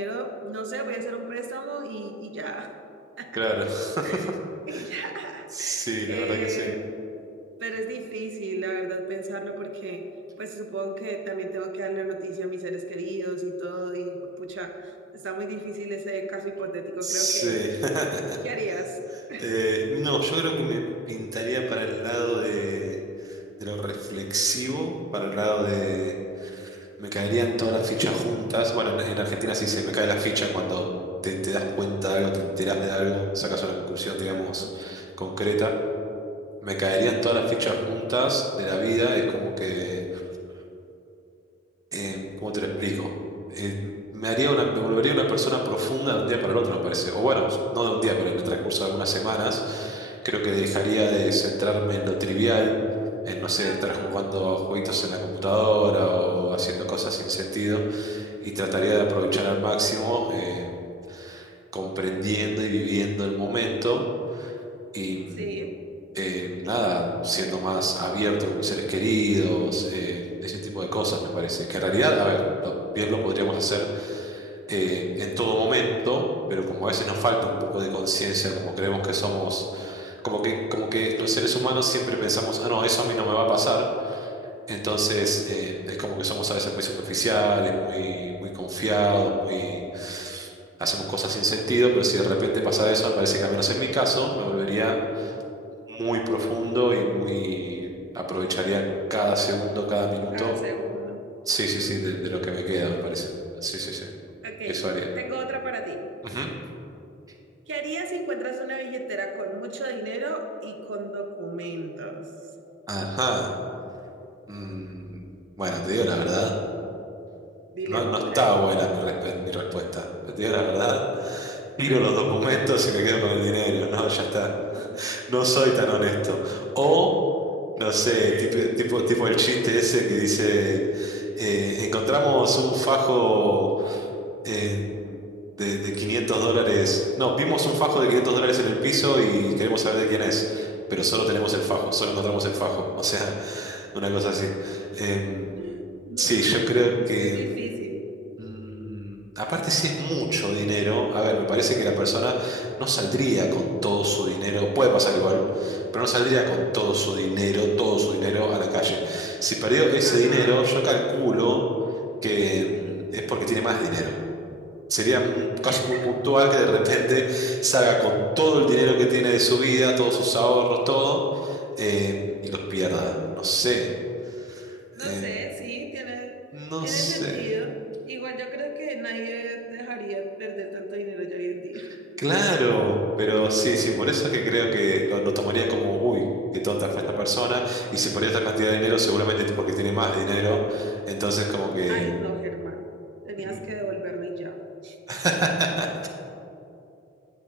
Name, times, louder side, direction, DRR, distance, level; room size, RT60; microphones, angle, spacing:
voice 1, 0.0-2.7 3.2-3.4 4.0-4.3 4.7-6.8 7.6-10.0 10.4-17.6 18.4-19.0 19.3-19.6 34.3-34.7 53.6-54.2 65.3-65.8 85.5-85.9 100.3-101.2 101.8-102.4 104.4-104.8 105.1-106.1 107.7-112.3 115.8-116.2 117.7-118.5 122.3-122.5 124.6-125.2 128.3-128.5 145.6-148.1 160.0-160.7 162.7-163.0 165.6-166.1 174.9-176.4 176.8-177.7 178.1-182.2 191.9-192.9 193.3-195.0, right 2 dB, 70° right, 6 dB, 0.6 m, -33 dB
voice 2, 3.4-4.2 4.7-4.8 5.5-6.7 17.0-17.7 17.9-18.4 19.4-20.8 21.1-23.0 23.3-30.8 31.2-35.7 36.6-40.2 41.9-43.1 43.5-52.8 53.2-60.7 61.1-64.0 64.3-64.6 64.9-65.5 66.1-84.3 84.7-90.5 90.8-95.4 95.9-97.9 98.1-98.8 99.1-100.5 101.5-103.3 103.6-104.1 104.7-105.1 106.2-106.5 112.9-113.5 114.5-115.2 115.6-116.5 117.9-120.1 120.4-127.1 127.8-134.1 134.4-135.2 135.6-145.6 146.2-147.5 148.4-161.6 162.2-164.1 164.9-173.9 174.3-175.3 176.5-177.3 182.2-186.3 186.6-192.1 193.4-193.6 195.1-196.1, right 1 dB, 20° right, 2 dB, 0.7 m, -24 dB
8.4 x 8.1 x 3.5 m, 2.8 s
head